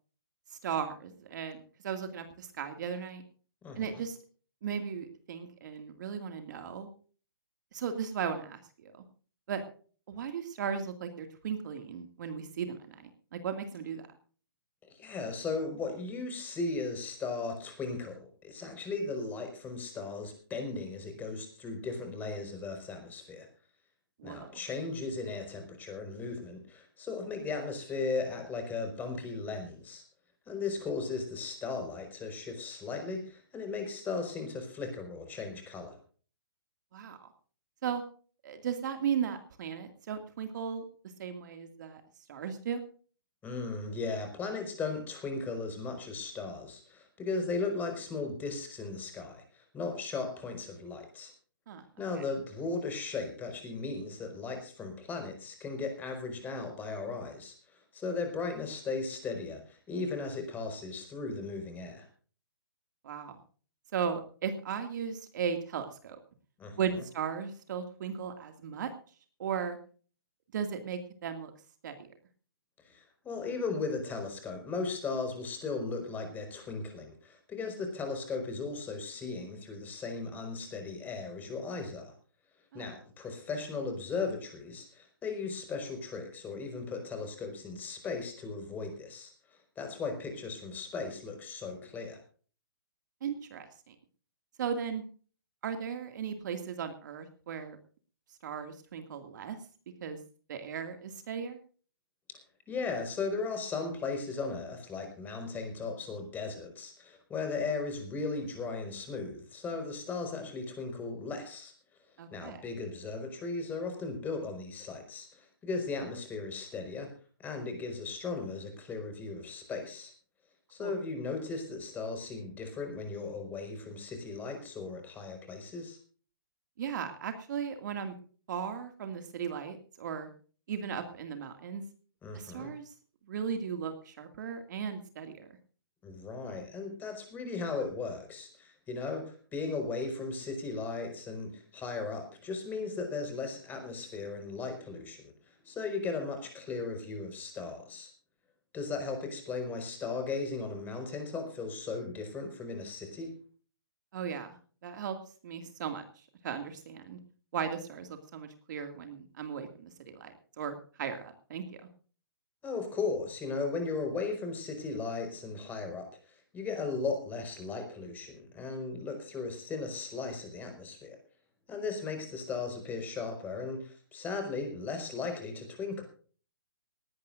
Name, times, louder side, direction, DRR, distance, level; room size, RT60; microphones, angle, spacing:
voice 1, 0.5-3.2 3.8-4.2 4.6-6.9 7.7-8.9 9.5-9.6 10.1-14.0 24.2-24.6 36.9-37.3 37.8-38.0 38.4-40.8 41.2-42.0 42.3-42.8 51.7-51.8 63.0-63.4 63.9-66.2 66.8-68.9 69.4-69.8 70.5-71.5 71.8-72.1 82.7-82.9 93.2-93.9 94.6-95.0 95.6-97.8 98.4-99.6 100.0-100.2 100.5-101.6 112.2-112.6 120.8-120.9 126.8-128.1 128.5-130.3 130.7-131.8 132.3-132.9 133.3-135.5 154.1-154.6 154.8-155.2 155.4-157.2 157.5-161.9, right 7 dB, 50° right, 7 dB, 2.2 m, -36 dB
voice 2, 3.6-4.0 14.9-23.5 24.2-30.0 30.5-36.0 43.4-51.3 52.0-62.0 66.6-66.8 72.8-82.1 82.7-89.3 89.8-92.2 102.7-111.7 112.3-117.1 117.4-120.1 120.7-126.0 132.2-132.7 136.0-148.1 148.7-153.3 162.6-171.2 171.7-176.0, left 4 dB, 15° left, 5 dB, 5.0 m, -37 dB
20.0 x 17.5 x 2.6 m, 0.40 s
figure-of-eight pair, 135°, 13 cm